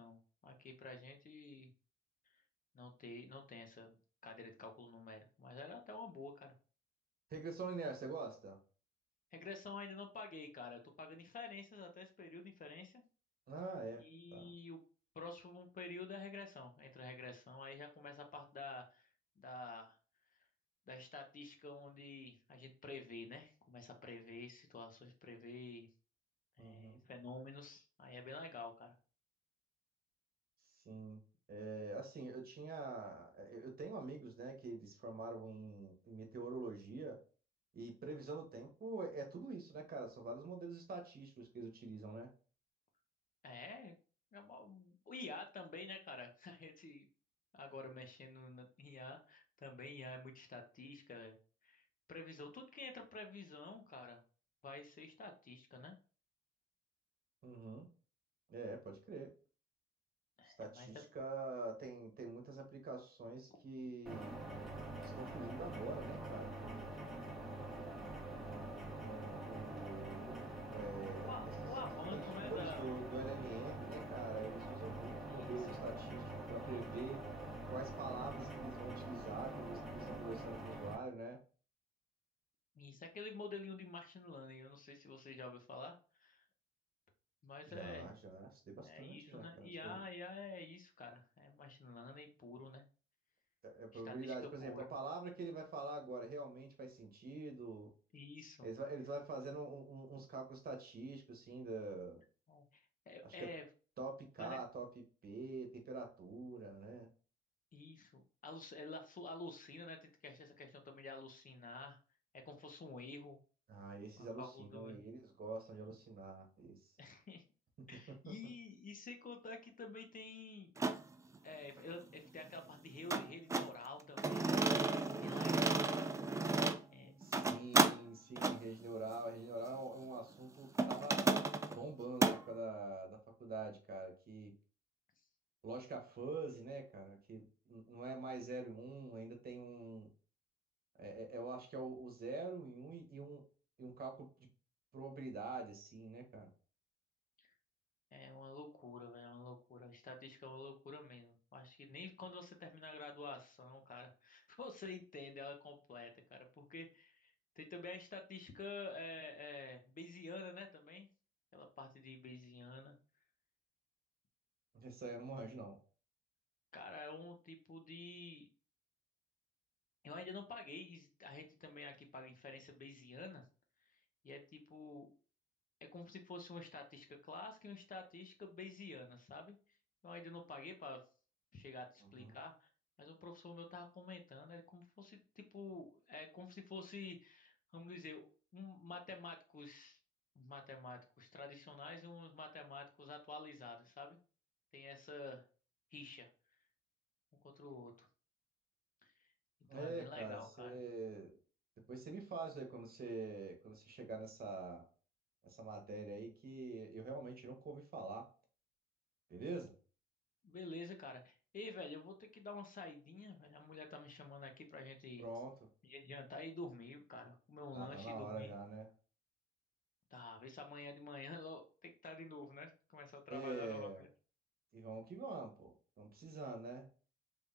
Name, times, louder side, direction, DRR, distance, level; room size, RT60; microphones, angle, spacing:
voice 1, 0.0-1.7 2.3-2.4 2.7-3.9 4.2-6.5 9.3-13.0 14.0-14.8 15.1-19.1 19.4-20.0 20.9-25.9 26.6-29.0 43.4-44.0 44.3-47.1 47.5-51.3 51.6-54.2 54.6-56.0 60.4-61.1 63.5-63.6 71.3-72.8 75.3-75.8 76.6-76.8 82.8-86.4 87.4-88.1 88.8-92.8 93.9-94.9 98.1-98.7 102.5-103.6 104.4-104.6 107.7-112.0 112.3-113.4 114.2-115.0 117.0-117.4 117.9-120.7 121.4-124.6 125.1-126.1 126.9-127.1 147.4-147.5 148.1-161.1 161.5-162.9 166.7-168.5 170.0-173.4 174.2-175.1 175.8-179.6 180.0-181.0 181.5-182.7 183.0-190.0 190.3-194.2 194.7-195.4 195.9-196.3 197.6-198.1 199.0-199.3 199.6-200.8 210.4-215.3 215.8-218.5 220.1-224.1, left 3 dB, 45° left, 5 dB, 0.9 m, -50 dB
voice 2, 7.3-8.6 13.5-14.0 14.3-14.5 26.6-27.0 30.7-31.2 31.5-37.2 37.7-42.3 57.4-57.9 58.5-59.3 60.5-64.3 65.0-67.1 69.0-71.3 72.1-77.2 77.7-81.4 87.7-90.0 93.6-97.9 98.6-102.2 103.2-103.4 104.0-104.9 105.2-107.1 113.7-116.9 127.2-131.3 131.7-134.5 135.6-140.1 141.0-143.4 143.8-144.5 144.9-146.5 164.7-165.8 182.2-182.3 199.7-201.3 201.9-204.8 205.4-208.3 209.3-209.7 215.2-215.6 217.7-218.9 223.3-224.0 224.7-226.9, right 3 dB, 50° right, 4 dB, 1.3 m, -46 dB
sound 1, 64.1-81.0, right 2 dB, ahead, 1.6 m, -46 dB
sound 2, 120.8-121.0 123.1-123.7 124.2-126.8 127.2-128.0 128.4-128.6 130.7-131.8 132.2-132.4, right 3 dB, 15° right, 0.4 m, -33 dB
3.6 x 3.3 x 2.6 m, 0.36 s
cardioid pair, 90°, 20 cm